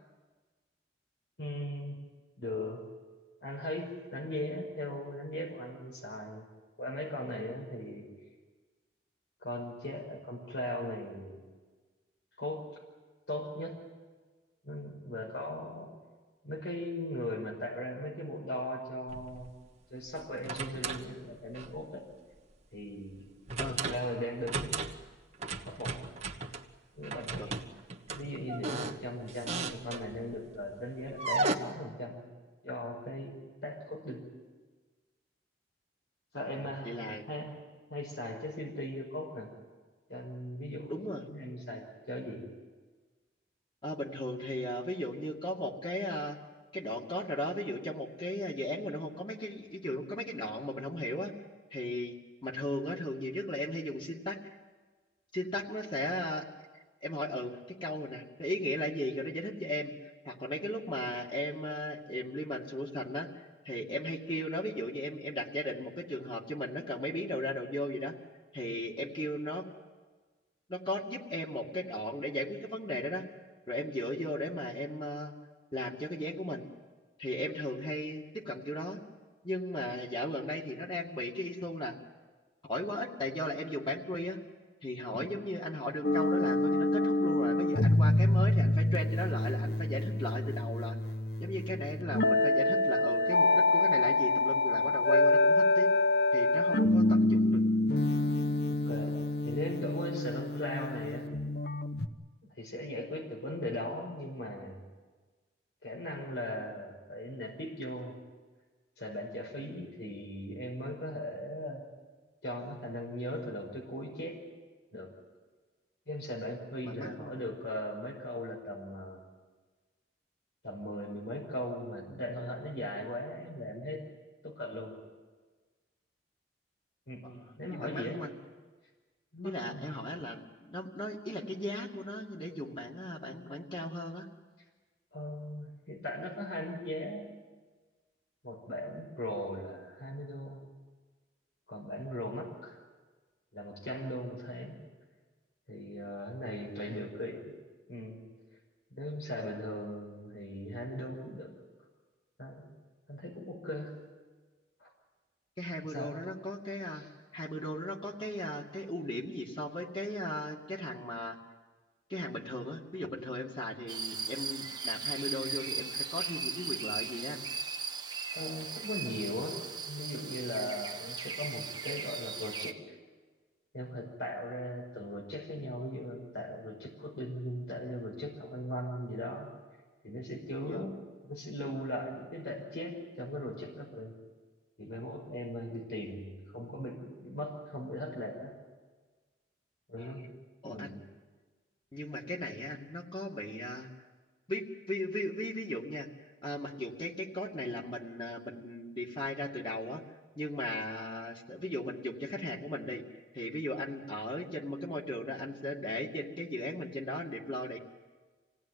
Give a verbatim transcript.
Ừm, được. Anh thấy đánh giá theo đánh giá của anh anh xài qua mấy con này á, thì con chết con cloud này code tốt nhất. Ừ, và có mấy cái người mà tạo ra mấy cái bộ đo cho cho software engineering á, là phải nâng code á, thì con cloud này đang đứng top một tầm cực. Ví dụ như điểm một trăm phần trăm thì con này đang được ờ, đánh giá là tám mươi sáu phần trăm cho cái test coding. Sao em ờ, Vậy là hay, hay xài ChatGPT cho code nè, cho anh ví dụ đúng rồi. em xài cho gì? Ờ, bình thường thì à, ví dụ như có một cái à, cái đoạn code nào đó, ví dụ trong một cái à, dự án mình không có mấy cái, ví dụ có mấy cái đoạn mà mình không hiểu á, thì mà thường á, thường nhiều nhất là em hay dùng syntax. Syntax nó sẽ à, em hỏi ừ cái câu này nè nó ý nghĩa là gì rồi nó giải thích cho em. Hoặc là mấy cái lúc mà em uh, implement solution á, thì em hay kêu nó, ví dụ như em em đặt giả định một cái trường hợp cho mình, nó cần mấy biến đầu ra đầu vô gì đó, thì em kêu nó nó có giúp em một cái đoạn để giải quyết cái vấn đề đó đó, rồi em dựa vô để mà em ờ, làm cho cái dự án của mình. Thì em thường hay tiếp cận kiểu đó. Nhưng mà dạo gần đây thì nó đang bị cái issue là hỏi quá ít, tại do là em dùng bản free á, thì hỏi giống như anh hỏi đường câu đó là coi như nó kết thúc luôn rồi. Bây giờ anh qua cái mới thì anh phải train cho nó lại, là anh phải giải thích lại từ đầu, là giống như cái này là mình phải giải thích là ừ cái mục đích của cái này là gì tùm lum, rồi lại bắt đầu quay qua nó cũng hết tiếp, thì nó không có tận dụng được. Ok, thì nếu đổi với Snow Cloud này á, thì sẽ giải quyết được vấn đề đó, nhưng mà khả năng là phải nạp tiếp vô xài bản trả phí thì em mới có thể cho nó khả năng nhớ từ đầu tới cuối chép được. Em xài bản free Mà mắc là hỏi được ờ, mấy câu là tầm ờ, tầm mười mười mấy câu, mà đại hội thoại nó dài quá làm hết tốt cận luôn. Ừ. ờ, Nếu mà nhưng mà hỏi gì mắc á, không anh? Ý mắc là em hỏi anh là nó nó ý là cái giá của nó để dùng bản à, bản bản cao hơn á. ờ, hiện tại nó có hai mức giá, một bản Pro là hai mươi đô, còn bản Pro Max là một trăm đô một tháng. Thì ờ, cái này tùy điều À, kiện. Ừ. Nếu em xài bình thường thì hai mươi đô cũng được. Đó. Anh thấy cũng ok. cái hai mươi đô đó Sao? nó có cái à, hai mươi đô đó nó có cái à, cái ưu điểm gì so với cái à, cái thằng mà cái hàng bình thường á? Ví dụ bình thường em xài thì em nạp hai mươi đô vô thì em sẽ có thêm những cái quyền lợi gì á anh? Ờ, cũng có nhiều á. Ví dụ như là em sẽ có một cái gọi là project, em phải tạo ra từng project với nhau. Ví dụ em tạo project coding, em tạo ra project học anh văn gì đó, thì nó sẽ Dạ. chứa, nó sẽ lưu lại những cái đoạn chat trong cái project đó của em. Thì mai mốt em ờ, đi tìm không có bị, bị mất, không bị thất lạc á. Ừ. Ồ anh, Ừ. nhưng mà cái này á anh, nó có bị à, ví ví ví ví ví dụ nha, à, mặc dù cái cái code này là mình à, mình define ra từ đầu á, nhưng mà ví dụ mình dùng cho khách hàng của mình đi, thì ví dụ anh ở trên một cái môi trường đó, anh sẽ để trên cái dự án mình trên đó anh deploy để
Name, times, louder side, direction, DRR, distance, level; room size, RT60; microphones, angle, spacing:
voice 1, 1.4-2.0 2.4-2.8 3.4-6.5 6.8-8.1 9.4-11.4 12.4-12.7 13.3-13.8 14.6-15.9 16.4-19.5 19.9-22.0 22.7-23.2 23.6-24.9 25.7-26.0 26.9-27.4 28.1-32.2 32.6-34.3 36.3-37.0 37.3-37.5 37.9-39.5 40.1-41.0 41.3-42.4 85.1-85.3 96.7-96.8 98.7-99.2 99.4-101.3 102.4-104.8 105.8-108.1 109.0-111.8 112.4-114.4 114.9-115.1 116.1-119.2 120.6-124.0 124.4-124.9 127.1-127.3 127.6-128.2 129.3-129.9 135.1-137.3 138.4-140.6 141.7-142.8 143.5-144.8 145.7-147.5 147.9-148.2 148.9-151.5 152.4-152.7 153.1-153.9 154.8-154.9 155.9-156.1 168.3-169.6 169.9-172.8 173.7-179.5 180.0-181.0 181.2-184.1 184.8-188.5 189.9-190.3 190.7-191.0, left 1 dB, 80° left, 0 dB, 5.3 m, -39 dB
sound 1, 19.1-19.5 20.2-21.1 21.5-21.8 23.5-24.1 24.4-25.1 25.4-26.6 27.0-30.3 31.2-31.6, right 3 dB, 40° right, 1.3 m, -35 dB
voice 2, 36.4-37.3 40.9-41.3 43.8-46.4 46.7-51.3 51.7-54.5 55.3-56.4 57.0-59.9 60.2-68.1 68.5-69.7 70.7-73.3 73.7-75.3 75.7-76.7 77.2-79.0 79.4-82.0 82.6-84.4 84.8-91.0 91.4-95.9 96.3-97.6 116.8-117.3 127.2-128.3 129.4-134.3 146.8-147.0 155.6-157.0 157.3-161.4 162.1-167.4 180.7-180.8 190.0-190.3 190.6-190.9 191.9-193.9 194.5-196.1 196.4-200.0 200.4-203.0 203.3-207.8, left 1 dB, 30° left, 1 dB, 2.3 m, -37 dB
sound 2, 86.0-102.1, left 2 dB, 60° left, 1.0 m, -27 dB
sound 3, 163.9-172.7, right 5 dB, 25° right, 1.1 m, -38 dB
27.0 x 18.0 x 9.5 m, 1.4 s
head